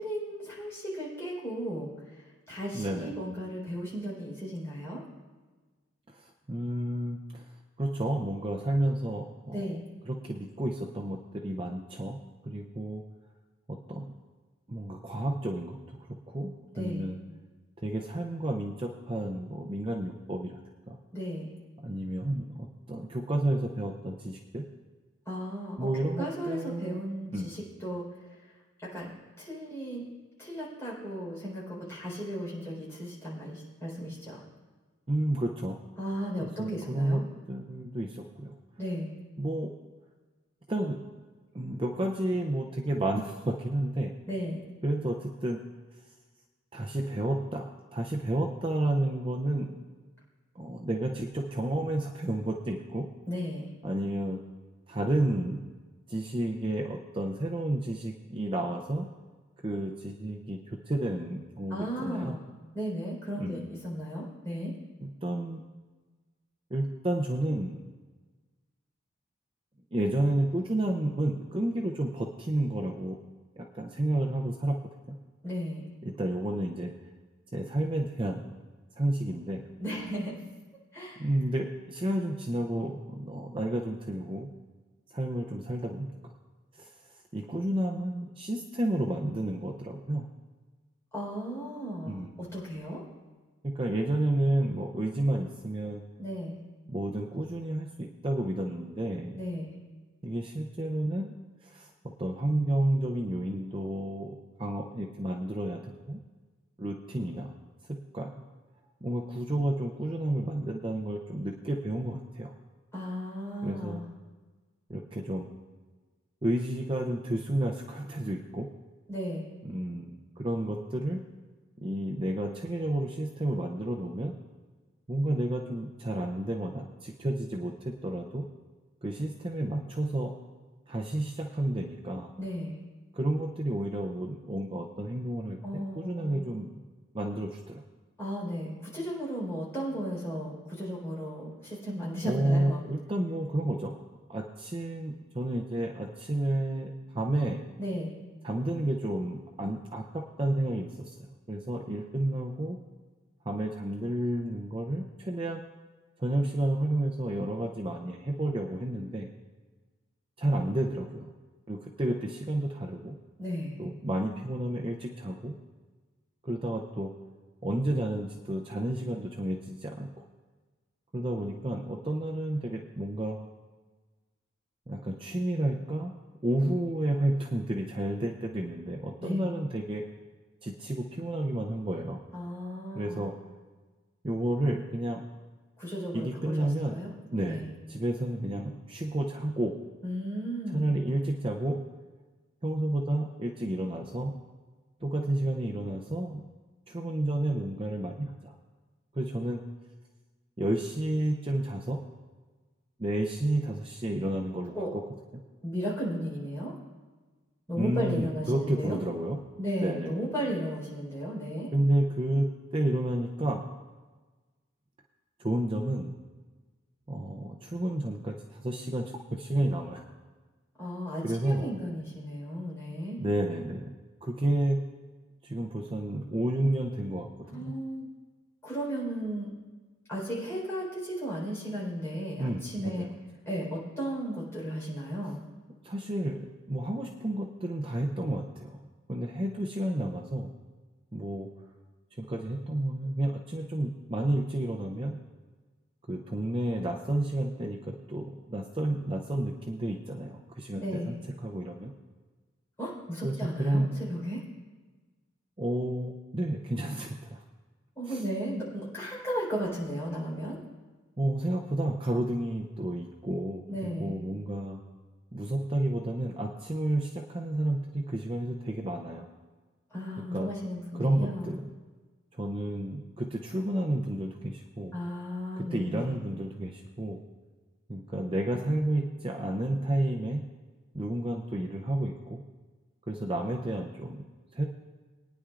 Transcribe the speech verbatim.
틀린 상식을 깨고 다시 네네. 뭔가를 배우신 적이 있으신가요? 음 그렇죠. 뭔가 살면서 어 네. 그렇게 믿고 있었던 것들이 많죠. 그리고 어떤 뭔가 과학적인 것도 그렇고 네. 아니면 되게 삶과 민첩한 뭐 민간요법이라든가 네. 아니면 어떤 교과서에서 배웠던 지식들 아. 어 뭐 이런 교과서에서 것들은 배운 음. 지식도 약간 틀리 틀렸다고 생각하고 다시 배우신 적이 있으시단 말이시 말씀이시죠? 음 그렇죠. 아 네. 어떤 그래서 게 그런 있었나요? 것들도 있었고요. 네. 뭐 일단 음 몇 가지 뭐 되게 많은 것 같긴 한데 네. 그래도 어쨌든 '다시 배웠다.' 다시 배웠다라는 거는 어 내가 직접 경험해서 배운 것도 있고 네. 아니면 다른 지식의 어떤 새로운 지식이 나와서 그 지식이 교체되는 경우도 있잖아요. 아. 네네. 그런 게 음. 있었나요? 네. 일단 일단 저는 예전에는 꾸준함은 끈기로 좀 버티는 거라고 약간 생각을 하고 살았거든요. 네. 일단 요거는 인제 제 삶에 대한 상식인데 네. 음 근데 시간이 좀 지나고 어 나이가 좀 들고 삶을 좀 살다 보니까 이 꾸준함은 시스템으로 만드는 거더라고요. 아. 음. 어떻게요? 그러니까 예전에는 뭐 의지만 있으면 네. 뭐든 꾸준히 할 수 있다고 믿었는데 네. 이게 실제로는 어떤 환경적인 요인도 강화 이렇게 만들어야 되고 루틴이나 습관 뭔가 구조가 좀 꾸준함을 만든다는 걸 좀 늦게 배운 것 같아요. 그래서 아. 이렇게 좀 의지가 좀 들쑥날쑥할 때도 있고 네. 음 그런 것들을 이 내가 체계적으로 시스템을 만들어 놓으면 뭔가 내가 좀 잘 안 되거나 지켜지지 못했더라도 그 시스템에 맞춰서 다시 시작하면 되니까 네. 그런 것들이 오히려 뭔 뭔가 어떤 행동을 할 때 꾸준하게 어. 좀 만들어 주더라고요. 아 네. 구체적으로 뭐 어떤 거에서 구체적으로 시스템 어 만드셨나요? 일단 뭐 그런 거죠. 아침 저는 이제 아침에 밤에 네. 잠드는 게 좀 안 아깝다는 생각이 있었어요. 그래서 일 끝나고 밤에 잠드는 거를 최대한 저녁 시간을 활용해서 여러 가지 많이 해 보려고 했는데 잘 안 되더라고요. 그리고 그때그때 시간도 다르고 네. 또 많이 피곤하면 일찍 자고 그러다가 또 언제 자는지도 자는 시간도 정해지지 않고 그러다 보니깐 어떤 날은 되게 뭔가 약간 취미랄까? 오후에 활동들이 잘 될 때도 있는데 어떤 네. 날은 되게 지치고 피곤하기만 한 거예요. 그래서 아. 요거를 그냥 구조적으로 일이 끝나면 바꾸셨어요? 네 네. 집에서는 그냥 쉬고 자고 음. 차라리 일찍 자고 평소보다 일찍 일어나서 똑같은 시간에 일어나서 출근 전에 뭔가를 많이 하자. 그래서 저는 열 시쯤 자서 네 시, 다섯 시에 일어나는 걸로 어 바꿨거든요. 미라클 모닝이네요. 너무 빨리 음 그렇게 일어나시는데요. 부르더라고요. 네. 네네. 너무 빨리 일어나시는데요. 네. 근데 그때 일어나니까 좋은 점은 어 출근 전까지 다섯 시간 정도 시간이 남아요. 아 아침형 그래서 인간이시네요. 네. 네네네. 그게 지금 벌써 한 오육 년 된 것 같거든요. 그러면은 아직 해가 뜨지도 않은 시간인데 음 아침에 맞아요. 예 어떤 것들을 하시나요? 사실 뭐 하고 싶은 것들은 다 했던 것 같아요. 근데 해도 시간이 남아서 뭐 지금까지 했던 거는 그냥 아침에 좀 많이 일찍 일어나면 그 동네에 낮선 시간대니까 또 낯설 낯선 느낌들 있잖아요. 그 시간대에 네. 산책하고 이러면. 무섭지 그래서 않아요? 그런 새벽에? 어 네 괜찮습니다. 어 네. 너 너 깜깜할 것 같은데요 나가면? 어 생각보다 가로등이 또 있고 그리고 네. 뭔가 무섭다기보다는 아침을 시작하는 사람들이 그 시간에도 되게 많아요. 아 그러니까 운동하시는 그런 분들이요? 것들 저는 그때 출근하는 분들도 계시고 아 그때 일하는 네네. 분들도 계시고 그러니까 내가 살고 있지 않은 타임에 누군가는 또 일을 하고 있고 그래서 남에 대한 좀 세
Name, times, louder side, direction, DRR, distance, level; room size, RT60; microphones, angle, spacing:
voice 1, 0.0-2.2 2.5-5.0 9.5-9.8 16.7-17.1 21.1-21.5 25.3-25.8 26.2-28.0 28.9-29.1 29.4-30.1 30.4-34.4 36.0-37.2 38.8-39.1 44.3-44.6 53.3-53.7 61.7-62.4 62.7-64.7 75.4-75.9 79.8-80.4 80.9-81.3 91.1-93.0 96.2-96.6 99.3-99.7 112.9-114.0 119.1-119.5 132.4-132.7 135.6-136.4 138.2-142.8 147.8-148.1 163.4-163.8 179.2-179.5 182.3-183.3 185.8-187.1 187.4-187.7 190.0-190.9 204.7-204.9 205.6-206.7 207.7-209.0 209.6-211.7 220.8-223.2 227.5-228.1 228.6-229.5 230.1-233.1 233.5-235.4 250.8-251.1 252.8-254.4 258.0-260.6 263.7-264.2 269.9-271.5 274.9-276.2, equal, 15° left, -6 dB, 4.3 m, -35 dB
voice 2, 2.7-3.1 6.1-7.5 7.8-9.7 10.1-12.2 12.4-13.0 13.7-14.1 14.7-16.0 16.3-17.2 17.8-20.6 20.9-21.0 21.8-24.6 25.8-27.0 27.3-27.5 35.1-35.8 36.4-37.2 37.5-38.5 39.4-39.7 40.7-41.0 41.5-44.1 44.8-45.6 46.7-49.8 50.6-53.1 53.8-54.4 54.9-55.6 56.1-59.1 59.6-62.4 63.4-63.7 65.0-65.6 66.7-67.8 69.9-73.2 73.6-74.8 75.1-75.2 76.0-76.9 77.5-78.5 79.0-79.6 81.2-84.5 85.1-86.1 86.7-87.0 87.3-90.3 92.0-92.3 93.6-96.0 96.9-99.4 100.2-101.3 101.6-105.8 106.1-106.2 106.8-107.5 107.9-108.3 109.0-112.5 113.6-114.0 114.9-115.5 116.4-118.7 119.6-121.2 121.8-124.3 125.1-128.5 129.0-130.3 130.9-132.3 133.1-136.7 137.1-137.8 142.2-143.9 144.3-147.6 148.4-151.2 151.5-152.8 153.5-155.6 156.2-159.3 160.4-161.3 161.7-163.1 163.8-165.5 166.4-167.1 167.6-170.3 171.1-173.4 174.9-176.1 176.4-180.0 180.6-182.2 182.9-183.4 184.2-185.2 186.1-187.0 187.3-187.6 187.9-189.8 190.7-191.8 192.6-194.3 195.0-196.4 196.9-198.5 199.1-199.6 200.6-202.0 203.0-205.0 207.7-209.4 209.8-210.1 211.7-212.5 212.7-213.8 215.4-216.1 217.1-220.0 221.2-221.7 223.2-223.9 224.2-224.9 225.4-227.8 232.4-233.1 235.8-238.8 239.1-240.5 241.1-241.5 242.2-245.2 246.1-251.2 251.4-251.9 253.2-254.0 255.6-257.4 258.1-258.2 261.2-264.8 265.3-269.3 270.3-270.5 270.9-271.7 272.3-274.9 275.6-277.2 277.9-280.4 280.9-282.4 283.1-284.3 284.5-284.6, right 1 dB, 25° right, 1 dB, 0.6 m, -31 dB
22.0 x 9.7 x 2.5 m, 1.3 s
head